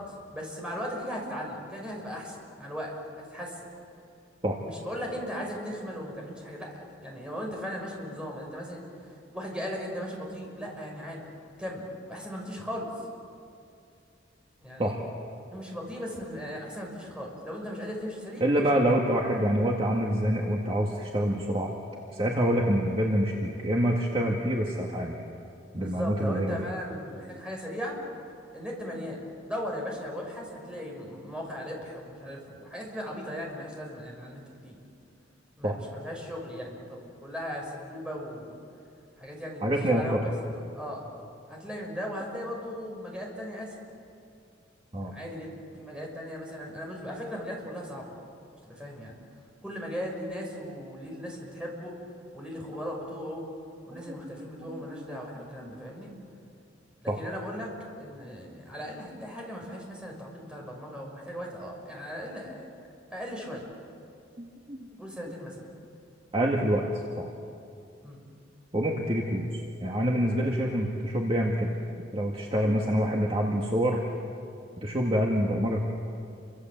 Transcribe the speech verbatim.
بس مع الوقت كده هتتعلم، كده كده هتبقى احسن مع الوقت، هتتحسن. مش بقول لك انت عايزك تخمل وما تعملش حاجه، لا يعني لو انت فعلا ماشي بنظام، انت مثلا واحد جه قال لك انت ماشي بطيء، لا يعني عادي كمل، احسن ما تمشيش خالص. يعني مش بطيء بس احسن ما تمشيش خالص. لو انت مش قادر تمشي سريع الا بقى لو انت واحد يعني وقت عامل زنق وانت عاوز تشتغل بسرعه، ساعتها هقول لك ان المجال ده مش ليك، يا اما تشتغل فيه بس هتعاني بالظبط. بالمعلومات لو اللي انت هي دي. فعلا محتاج حاجه سريعه، النت مليان، دور يا باشا وابحث هتلاقي مواقع ربح ومش عارف حاجات كده عبيطه يعني مالهاش لازمه يعني على النت كتير، ما- مش صح. ما فيهاش شغل يعني، طب كلها سبوبه وحاجات يعني حاجات تخش عليها وبس. مؤقته. اه هتلاقي من ده، وهتلاقي برضه مجالات تانية اسهل اه. عادي جدا. في مجالات تانية مثلا، انا مش على فكره المجالات كلها صعبه مش تبقى فاهم يعني، كل مجال ليه ناس وليه الناس اللي بتحبه وليه الخبراء بتوعه والناس المحترفين بتوعه، مالناش دعوه احنا بالكلام ده فاهمني. لكن صح. انا بقول لك ان على الاقل هتلاقي حاجه ما فيهاش مثلا التعقيد بتاع البرمجه ومحتاج وقت، اه يعني على الاقل اقل شويه، قول سنتين مثلا. اقل في الوقت صح. مم. وممكن تجيب فلوس، يعني انا بالنسبه لي شايف ان الفوتوشوب بيعمل كده. لو تشتغل مثلا واحد بتعدل صور، فوتوشوب اقل من البرمجه.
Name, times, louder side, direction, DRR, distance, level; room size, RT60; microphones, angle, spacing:
voice 1, 0.0-3.6 4.6-8.8 9.3-11.2 11.6-12.9 14.6-14.9 15.5-18.8 25.7-28.0 28.5-29.2 29.4-34.8 35.6-38.6 39.2-40.3 40.7-41.1 41.5-43.8 45.1-48.1 48.6-49.2 49.6-52.0 52.3-53.5 53.9-56.1 57.0-62.6 63.1-63.7 65.0-65.6 68.0-68.2, equal, 5° right, -1 dB, 6.2 m, -37 dB
voice 2, 18.4-21.7 22.1-25.2 25.7-26.6 35.6-35.8 39.6-40.2 44.9-45.1 54.1-54.8 55.6-55.8 57.1-57.2 64.4-64.9 66.3-66.8 67.2-67.3 68.7-69.5 69.8-71.7 72.1-74.0 74.8-75.8, equal, 30° right, -1 dB, 2.1 m, -26 dB
29.5 x 25.5 x 7.7 m, 2.5 s
head